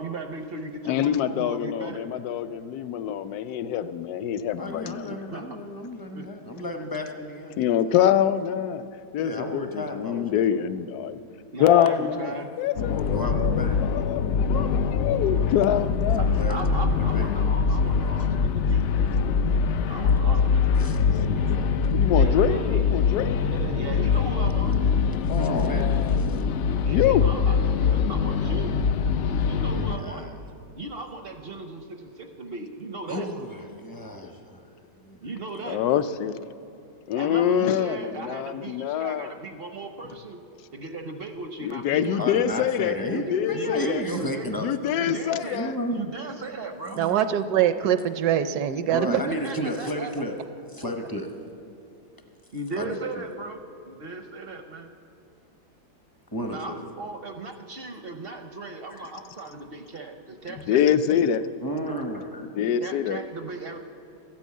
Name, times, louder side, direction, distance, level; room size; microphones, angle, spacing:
voice 1, 0.0-2.1 5.3-5.6 6.1-6.3 11.5-12.5 16.2-19.1 19.9-20.9 22.1-23.1 23.4-24.8 26.9-28.8 29.2-30.3 30.8-33.3 35.2-35.8 37.2-40.4 40.7-42.3 43.5-44.6 45.0-47.0 49.1-50.2 50.8-51.1 52.5-55.0 56.5-61.3 62.8-63.8, right 3 dB, 55° right, 0.6 m, -37 dB
voice 2, 0.9-5.2 7.6-8.9 9.1-11.2 11.6-16.3 21.9-23.4 25.3-26.5 26.9-27.3 35.7-36.3 37.1-39.3 41.6-44.0 44.6-45.7 60.5-61.4 62.5-63.2, left 9 dB, 75° left, 1.0 m, -25 dB
voice 3, 4.6-7.7 9.2-10.6 13.1-13.8 16.2-16.8 17.1-17.3 20.2-21.7 25.3-26.4 29.4-30.4 30.7-30.8 33.1-34.6 35.0-35.2 35.5-35.6 42.2-44.9 45.5-46.0 46.8-47.4 48.9-50.3 50.7-51.3 52.8-53.3 56.3-56.9 58.9-59.0 61.6-62.4, left 1 dB, 25° left, 0.5 m, -33 dB
sound 1, 12.8-30.0, left 5 dB, 90° left, 0.6 m, -23 dB
voice 4, 47.0-49.2, right 10 dB, 75° right, 1.1 m, -23 dB
14.0 x 9.1 x 8.5 m
omnidirectional pair, 1.8 m